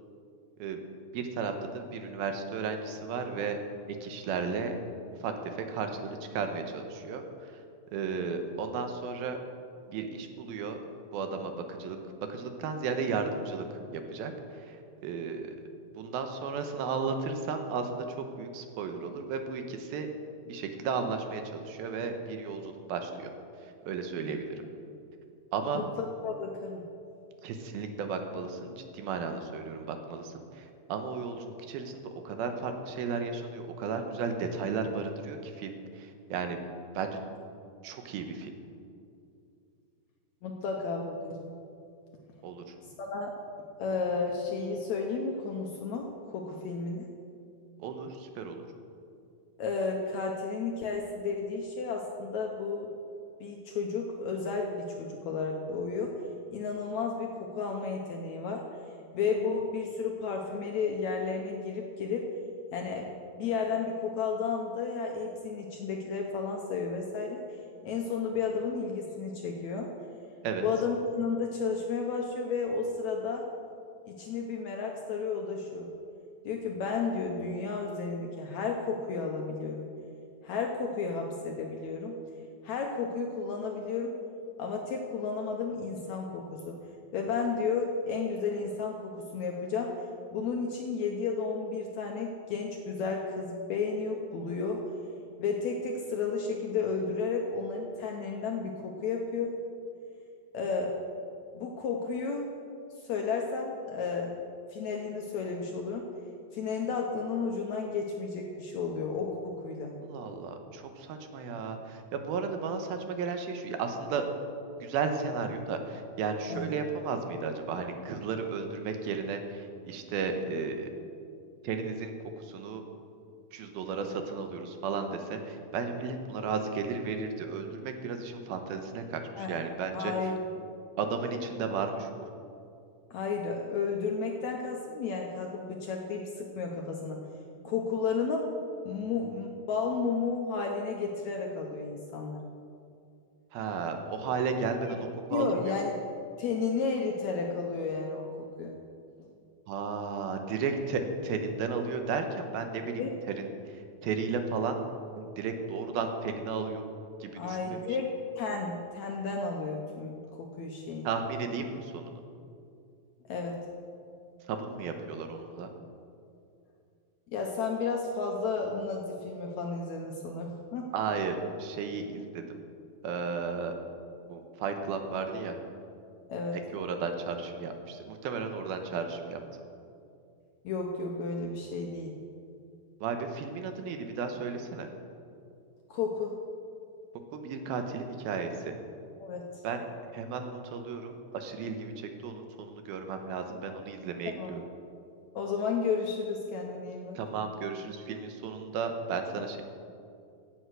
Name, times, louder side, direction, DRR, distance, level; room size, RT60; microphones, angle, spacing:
voice 1, 1.1-3.6 3.9-4.8 5.2-7.6 7.9-9.4 9.9-10.8 11.1-12.0 12.3-13.7 13.9-15.6 15.9-20.1 20.4-23.3 23.6-24.6 25.5-25.8 27.4-36.6 37.0-37.2 37.8-38.5 42.4-42.7 47.8-48.7 70.4-70.7 110.0-114.3 114.8-120.9 121.6-122.8 123.5-130.3 131.0-132.3 143.5-145.7 149.7-154.8 155.2-156.9 157.2-157.8 161.0-162.2 164.5-165.7 170.9-172.6 173.0-173.7 174.3-175.5 176.7-179.4 183.0-184.9 187.3-188.7 189.6-189.8 190.1-194.6 197.2-199.6, right 5 dB, 85° right, 6 dB, 2.8 m, -34 dB
voice 2, 25.7-26.8 40.4-41.5 42.8-43.3 43.8-47.1 49.6-52.9 53.4-56.1 56.5-58.6 59.1-62.3 62.7-63.1 63.4-67.4 67.8-69.9 70.6-73.5 74.1-75.9 76.5-79.9 80.4-82.2 82.6-84.1 84.6-86.8 87.1-89.9 90.3-94.8 95.4-99.5 100.5-101.0 101.5-102.5 103.0-104.3 104.7-106.1 106.5-109.9 116.5-116.7 129.4-129.6 129.9-130.3 133.1-137.2 137.6-138.5 138.9-142.5 144.9-145.0 145.3-146.0 146.4-148.7 153.0-153.1 157.4-158.1 158.4-161.1 163.3-163.6 167.3-170.9 176.3-176.6 180.6-182.2 185.9-186.4 189.2-189.5 194.3-194.5 195.4-197.2, left 5 dB, 70° left, 1 dB, 1.8 m, -32 dB
16.0 x 7.9 x 6.4 m, 2.4 s
omnidirectional pair, 4.3 m